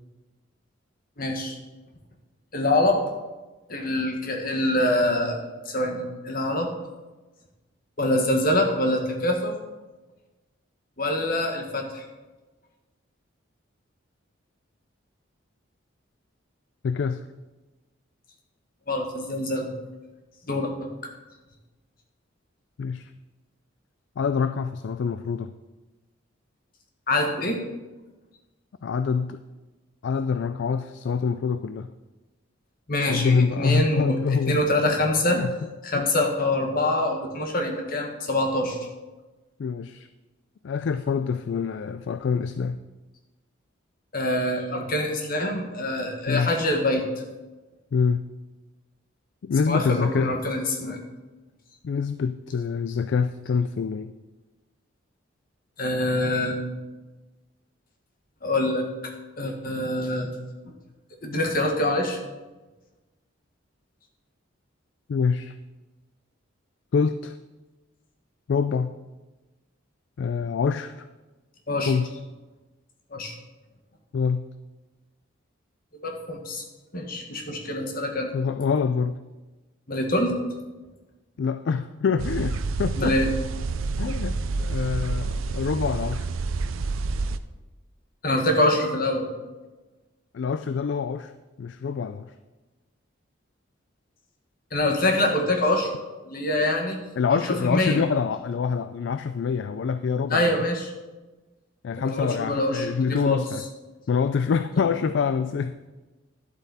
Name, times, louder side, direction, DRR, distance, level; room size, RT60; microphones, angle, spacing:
voice 1, 1.2-1.6 2.5-3.0 3.7-6.7 8.0-9.6 11.0-12.0 18.9-19.7 20.5-20.9 27.1-27.6 32.9-35.4 35.8-38.8 44.1-47.1 49.7-51.0 55.8-56.6 58.4-58.8 59.4-60.3 61.2-62.2 71.7-71.9 73.1-73.3 76.0-76.6 76.9-78.3 79.9-80.3 83.0-83.3 88.2-89.3 94.7-95.9 96.2-97.0 97.3-98.0 100.3-100.8 102.0-103.4, left 1 dB, 45° left, 2 dB, 1.5 m, -25 dB
voice 2, 16.8-17.2 22.8-23.1 24.2-25.5 28.8-29.4 30.0-31.9 33.1-34.6 35.3-35.5 39.6-40.1 40.6-42.8 46.3-46.5 47.9-48.3 49.4-50.4 51.8-54.1 65.1-65.6 66.9-67.4 68.5-68.9 70.2-71.1 71.9-72.2 74.1-74.5 78.3-79.2 81.4-83.2 84.0-86.3 90.3-91.3 91.6-92.3 97.2-100.7 101.8-103.6 104.1-105.8, left 5 dB, 60° left, 11 dB, 0.3 m, -26 dB
sound 1, 82.2-87.4, right 3 dB, 85° right, 0.5 m, -28 dB
11.0 x 8.0 x 4.2 m, 1.2 s
head